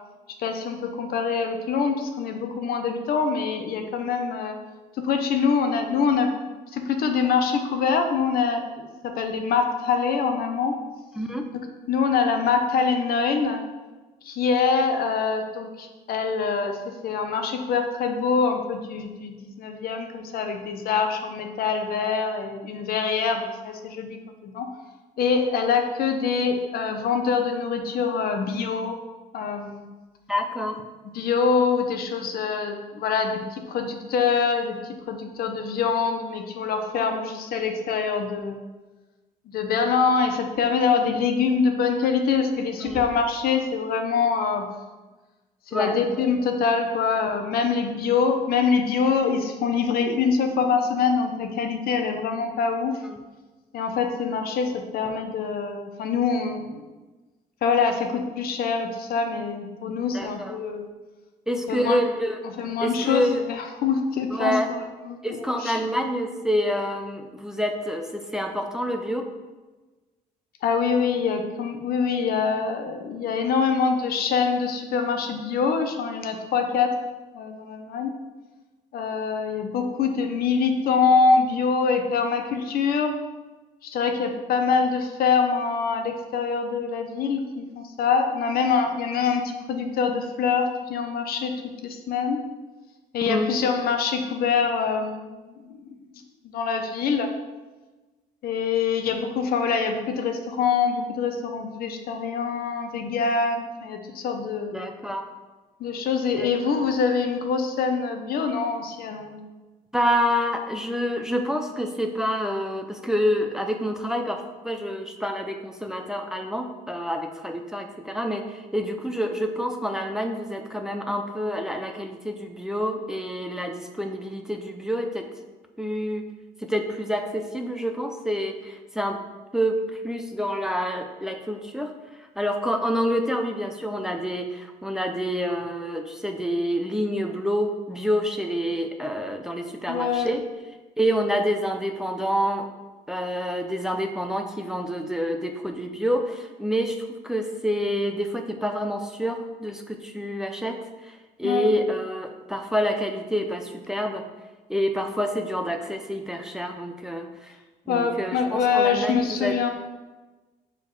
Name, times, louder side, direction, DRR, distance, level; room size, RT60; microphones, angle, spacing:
voice 1, 0.4-4.5 5.0-6.3 6.7-8.9 9.1-10.7 11.9-13.6 14.2-16.8 17.0-24.7 25.2-29.0 29.3-29.9 31.1-38.6 39.5-44.7 45.7-52.9 53.7-56.9 57.6-60.9 61.7-62.0 62.4-64.8 65.0-65.8 70.6-76.9 77.3-78.1 78.9-83.1 83.8-91.5 91.8-92.4 93.1-96.0 96.4-97.3 98.4-104.8 105.8-109.4 139.9-140.3 151.4-151.7 157.9-159.7, left 5 dB, 65° left, 5 dB, 0.8 m, -24 dB
voice 2, 11.2-11.5 30.3-30.8 42.8-43.1 45.7-46.0 53.0-53.2 60.1-60.6 61.5-62.4 62.8-63.4 64.3-64.7 65.2-69.2 93.3-93.5 104.7-105.2 106.4-106.5 109.9-125.3 125.8-126.3 126.6-129.2 129.5-131.9 132.4-140.4 141.0-142.7 143.1-150.8 151.0-154.3 154.7-157.6 157.9-159.7, equal, 5° right, 4 dB, 0.6 m, -27 dB
5.0 x 4.7 x 4.8 m, 1.2 s
cardioid pair, 110°, 17 cm